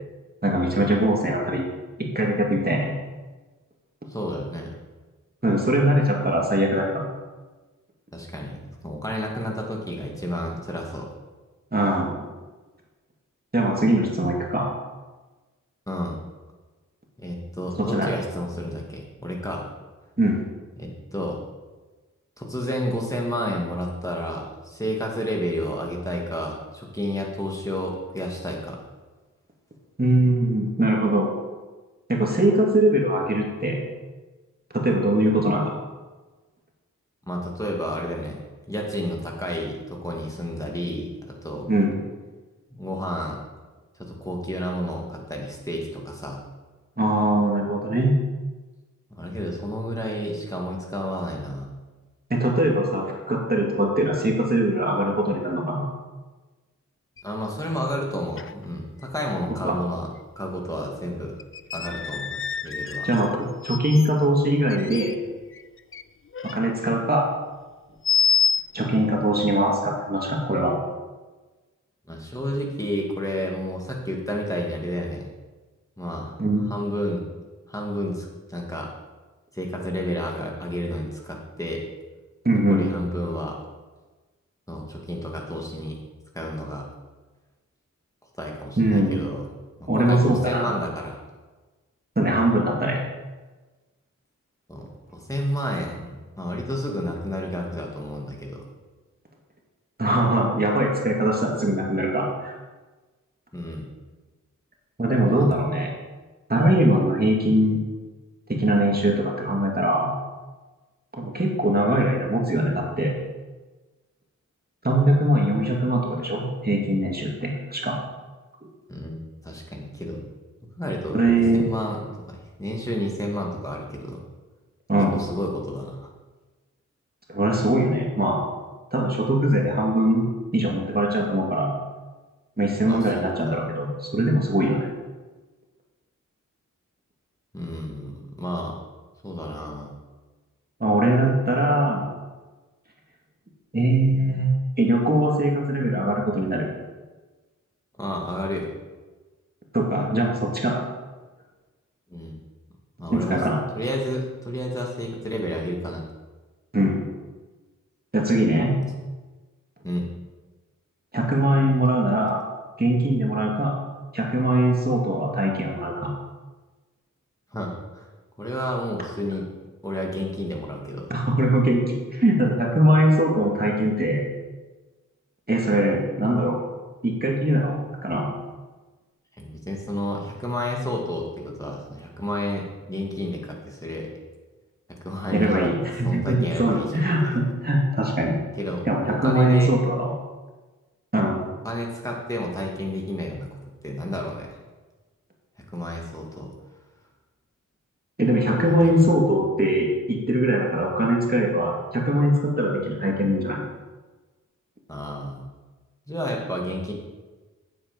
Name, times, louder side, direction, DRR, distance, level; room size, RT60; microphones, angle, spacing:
voice 1, 0.4-1.6 2.0-2.9 5.4-7.0 11.7-12.3 13.5-14.7 17.9-18.1 20.2-20.4 30.0-31.3 32.1-33.8 34.7-35.8 41.7-42.0 47.0-48.2 52.3-55.9 59.6-59.8 63.0-65.1 66.5-67.2 68.7-70.7 76.4-76.7 82.4-82.9 88.8-89.2 89.9-90.8 92.2-93.0 100.0-102.5 105.0-105.9 106.5-107.8 108.5-110.1 111.2-113.1 114.8-118.0 121.1-121.7 124.9-125.2 127.3-128.4 128.9-131.7 132.6-134.9 140.8-142.1 143.7-144.5 144.8-146.7 149.7-150.8 153.1-153.6 156.7-157.0 158.1-158.7 161.1-162.4 162.8-163.7 164.1-166.1 171.1-171.8 172.1-174.2 175.5-176.6 177.0-178.3 185.3-188.4 188.9-190.1 191.1-191.4 198.2-203.6, right 1 dB, 30° right, -1 dB, 2.3 m, -22 dB
voice 2, 4.1-4.7 8.1-11.1 15.9-16.2 17.2-19.7 20.8-21.4 22.4-28.8 37.3-38.4 38.7-41.7 42.7-43.4 44.0-46.4 49.2-51.7 57.2-60.1 60.4-61.3 61.7-63.1 72.1-75.3 76.0-76.4 76.7-77.2 77.7-78.9 79.5-81.8 82.5-83.6 84.7-86.0 86.3-86.9 88.4-89.5 89.8-91.2 94.7-98.6 103.5-103.9 105.3-105.5 118.9-119.2 119.4-120.2 120.8-124.2 125.1-126.1 132.9-133.5 137.5-138.7 139.2-139.9 148.0-148.7 152.1-152.4 153.0-153.4 153.8-156.0 159.8-160.1 167.5-168.1 168.4-169.5 169.8-171.1 179.4-184.1 185.0-185.7 186.0-187.4 188.6-189.7 191.6-193.6 193.8-194.6 195.7-196.5 198.7-199.0 204.9-205.5 206.1-206.9, equal, 10° left, -1 dB, 2.5 m, -31 dB
sound 1, 57.2-57.3 57.6-57.7 58.3-58.7 59.0-59.1 60.7-60.8 61.4-64.1 64.7-66.0 66.3-66.7 68.0-68.7, left 6 dB, 40° left, 0.5 m, -27 dB
8.6 x 8.0 x 5.4 m, 1.2 s
wide cardioid pair, 45°, 32 cm